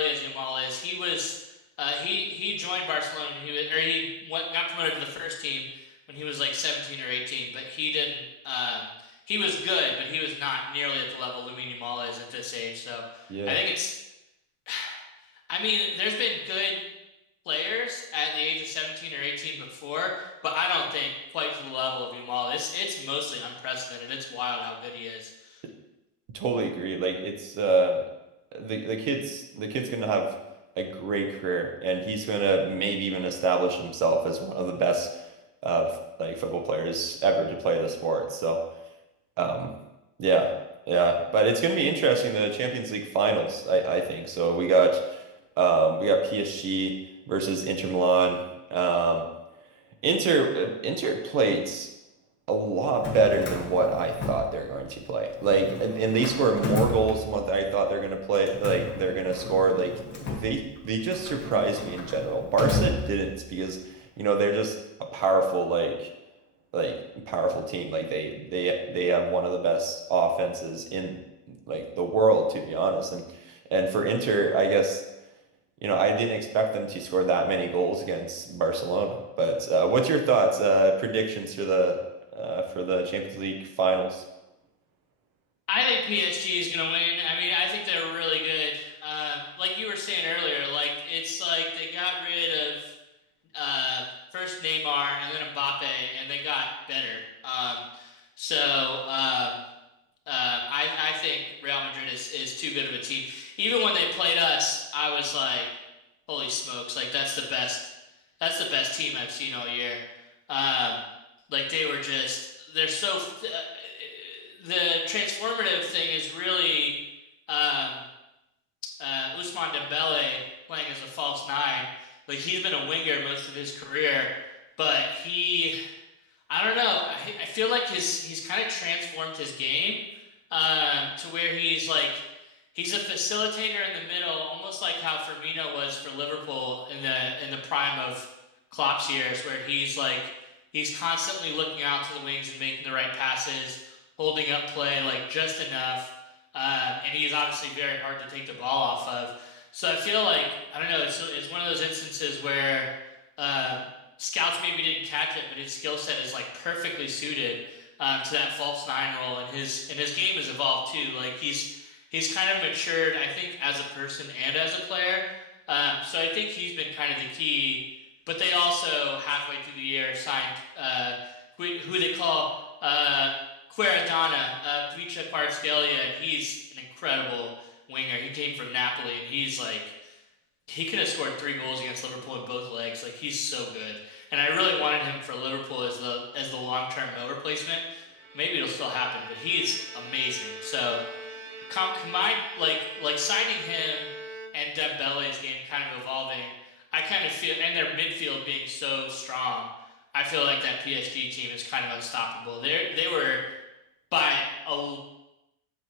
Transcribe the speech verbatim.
Yamal is he was uh, he he joined Barcelona when he was, or he went, got promoted to the first team when he was like seventeen or eighteen, but he didn't. Uh, he was good, but he was not nearly at the level Lamine Yamal is at this age. So yeah. I think it's. I mean, there's been good players at the age of seventeen or eighteen before, but I don't think quite to the level of Yamal. It's it's mostly unprecedented. It's wild how good he is. Totally agree. Like it's uh, the the kid's the kid's gonna have a great career, and he's gonna maybe even establish himself as one of the best uh, like football players ever to play the sport. So um, yeah, yeah. But it's gonna be interesting, the Champions League finals. I, I think so. We got um, we got P S G versus Inter Milan. Um, Inter Inter played a lot better than what I thought they're going to play. Like, and, and they scored more goals than what I thought they're going to play. Like, they're going to score. Like, they they just surprised me in general. Barca didn't, because you know they're just a powerful like like powerful team. Like they they they have one of the best offenses in like the world, to be honest. And and for Inter, I guess. You know, I didn't expect them to score that many goals against Barcelona. But uh, what's your thoughts, uh, predictions for the uh, for the Champions League finals? I think P S G is going to win. I mean, I think they're really good. Uh, like you were saying earlier, like it's like they got rid of uh, first Neymar and then Mbappe, and they got better. Um, so uh, uh, I I think Real Madrid is, is too good of a team. Even when they played us, I was like, holy smokes, like that's the best, that's the best team I've seen all year. Um, like they were just, they're so, uh, the transformative thing is really um, uh, Ousmane Dembele playing as a false nine. Like he's been a winger most of his career, but he, I don't know, I, I feel like his he's kind of transformed his game uh, to where he's like, he's a facilitator in the middle, almost like how Firmino was for Liverpool in the in the prime of Klopp's years, where he's like he's constantly looking out to the wings and making the right passes, holding up play like just enough, uh, and he's obviously very hard to take the ball off of. So I feel like I don't know, it's it's one of those instances where uh, scouts maybe didn't catch it, but his skill set is like perfectly suited uh, to that false nine role, and his and his game has evolved too. Like he's He's kind of matured, I think, as a person and as a player. Um, so I think he's been kind of the key. But they also, halfway through the year, signed uh, who, who they call uh, Quaradonna, uh, Dvicha Kvaratskhelia. He's an incredible winger. He came from Napoli, and he's like, he could have scored three goals against Liverpool in both legs. Like, he's so good. And I really wanted him for Liverpool as the as the long-term no replacement. Maybe it'll still happen, but he's amazing. So... Combined, like like signing him and Dembele's game kind of evolving, I kind of feel, and their midfield being so strong, I feel like that P S G team is kind of unstoppable. They they were by a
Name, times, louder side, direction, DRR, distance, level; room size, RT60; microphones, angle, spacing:
voice 1, 0.0-1.4 1.8-5.6 6.1-8.9 9.3-14.0 14.7-15.0 15.5-16.8 17.5-25.3 85.7-92.9 93.5-94.1 94.3-99.6 100.3-105.7 106.3-107.8 108.4-110.0 110.5-111.0 111.5-116.9 117.5-118.1 119.0-120.4 120.7-124.3 124.8-126.0 126.5-130.0 130.5-132.2 132.7-138.3 138.7-140.2 140.7-146.1 146.5-150.4 150.7-152.9 153.4-153.9 154.2-165.2 165.7-167.8 168.3-172.4 172.8-173.3 173.7-177.5 177.9-179.8 180.7-188.0 188.3-191.0 191.7-194.1 194.5-196.5 196.9-199.7 200.1-203.4 204.1-205.0, left 6 dB, 55° left, 1 dB, 1.5 m, -29 dB
voice 2, 26.3-28.0 28.5-30.3 30.8-35.2 35.6-38.6 39.4-39.7 40.2-40.5 40.9-45.2 45.6-47.0 47.3-48.4 48.7-49.3 50.0-51.9 52.5-66.1 66.7-67.0 67.3-71.2 71.5-75.0 75.8-82.0 82.3-84.2, right 3 dB, 55° right, 5 dB, 1.0 m, -25 dB
Drawer open or close, 52.8-55.0 55.3-57.7 58.3-63.6, left 3 dB, 25° left, 1.1 m, -33 dB
Bowed string instrument, 188.0-195.0, right 2 dB, 25° right, 0.5 m, -42 dB
7.8 x 7.6 x 2.9 m, 0.93 s
cardioid pair, 175°, 41 cm